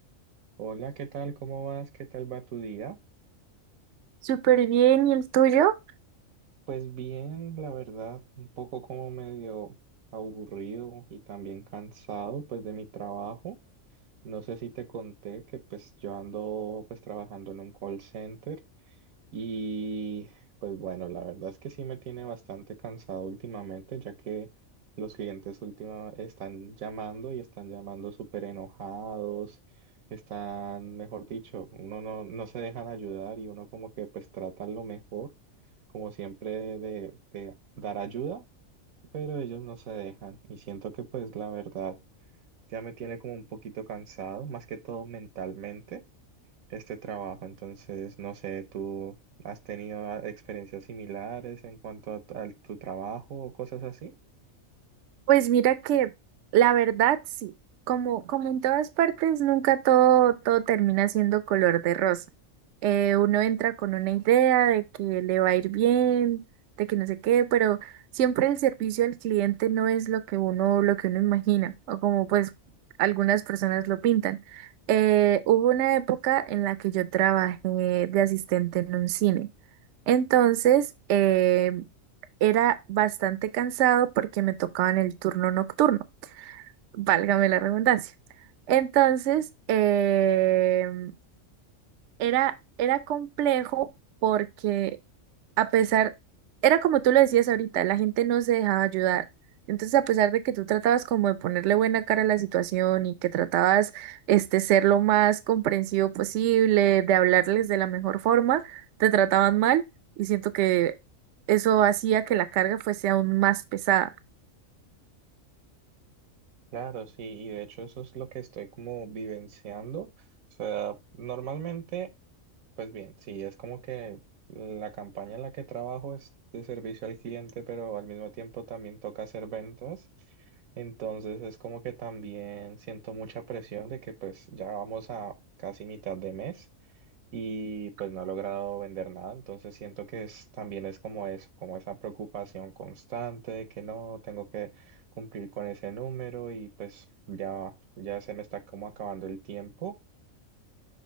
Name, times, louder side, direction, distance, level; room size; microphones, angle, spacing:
voice 1, 0.6-3.0 6.7-9.8 10.1-13.6 14.2-15.4 15.7-18.6 19.3-24.5 25.0-29.6 30.1-35.3 35.9-38.4 39.1-42.0 42.7-46.0 46.7-49.2 49.4-54.1 116.7-120.1 120.6-122.1 122.8-124.2 124.5-130.0 130.8-135.3 135.6-136.7 137.3-149.9, right 7 dB, 85° right, 1.3 m, -37 dB
voice 2, 4.2-5.7 55.3-56.1 56.5-57.5 57.9-62.2 62.8-66.4 66.8-72.5 73.0-79.5 80.1-81.8 82.4-86.0 86.4-86.6 86.9-88.1 88.7-91.1 92.2-92.5 92.8-93.9 94.2-95.0 95.6-96.1 96.6-99.2 99.7-109.8 110.2-110.9 111.5-114.1, right 12 dB, 65° right, 0.8 m, -23 dB
6.6 x 3.2 x 4.5 m
omnidirectional pair, 1.4 m